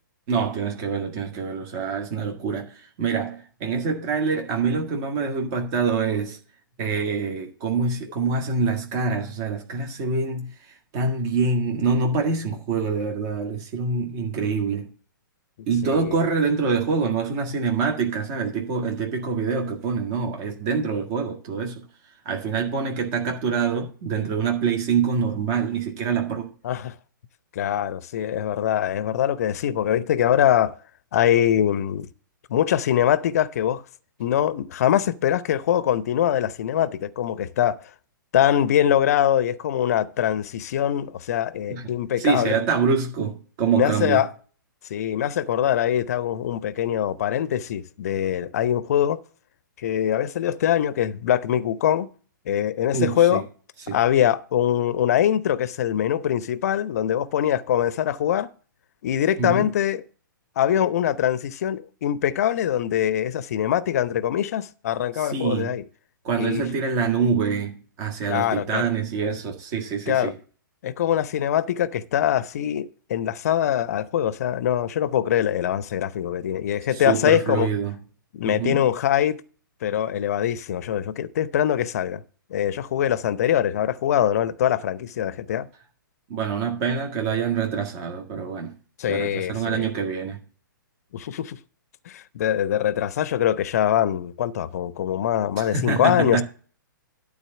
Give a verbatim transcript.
No, tienes que verlo, tienes que verlo, o sea, es una locura. Mira, en ese tráiler a mí lo que más me dejó impactado es eh, cómo, es- cómo hacen las caras, o sea, las caras se ven tan bien, no, no parece un juego de verdad, lo hicieron increíble. Y todo Sí, corre dentro del juego, no es una cinemática, ¿sabes? El tipo, el típico video que pone, no, es dentro del juego, todo eso. Al final pone que está capturado dentro de una Play cinco normal, ni siquiera la Pro. ah, claro, sí, es verdad, es verdad lo que decís, porque viste que ahora hay mm, muchas cinemáticas que vos no jamás esperás que el juego continúe de la cinemática, es como que está tan bien logrado y es como una transición, o sea, eh, Sí, se impecable. tan brusco, cómo Me hace, cambia. a- sí, me hace acordar, ahí está un, un pequeño paréntesis, de, hay un juego que había salido este año que es Black Myth Wukong. Eh, en ese Uh, sí, juego sí. había un- una intro que es el menú principal, donde vos ponías comenzar a jugar y Ujú. directamente había una transición impecable donde esa cinemática, entre comillas, arrancaba el juego desde Sí, ahí. cuando él Y se tira en la nube hacia los claro, claro. titanes y eso, sí, sí, sí, Claro, sí. es como una cinemática que está así enlazada al juego. O sea, no, yo no puedo creer el, el avance gráfico que tiene. Y el G T A Súper seis como fluido. me tiene un Ujú. hype, pero elevadísimo. Yo, yo que- estoy esperando que salga. Eh, yo jugué los anteriores, habrá jugado, ¿no? Toda la franquicia de G T A. Bueno, una pena que lo hayan retrasado, pero bueno, lo Sí, retrasaron al año sí. que viene. De, de retrasar yo creo que ya van, ¿cuánto? Como, como más, más de cinco años.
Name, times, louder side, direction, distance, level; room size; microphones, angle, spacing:
voice 1, 0.3-6.4 6.8-14.9 15.7-21.8 22.3-26.5 41.7-41.9 42.2-44.2 52.9-53.4 53.9-54.0 59.4-59.7 65.2-65.7 66.2-70.3 76.9-78.0 78.4-78.8 86.3-88.7 89.1-90.4 95.6-96.4, right 5 dB, 35° right, 1.8 m, -25 dB
voice 2, 15.8-16.1 26.6-26.9 27.5-30.8 31.1-32.1 32.5-33.8 34.2-37.8 38.3-42.6 43.7-44.3 44.9-49.2 49.8-52.1 52.5-53.4 53.9-58.5 59.0-60.0 60.6-65.8 66.4-66.6 68.3-68.8 70.1-70.3 70.8-77.7 78.3-79.4 79.8-82.2 82.5-85.7 89.0-89.9 91.1-91.6 92.1-96.4, left 10 dB, 45° left, 0.7 m, -23 dB
12.0 x 4.0 x 7.1 m
figure-of-eight pair, 120°, 11 cm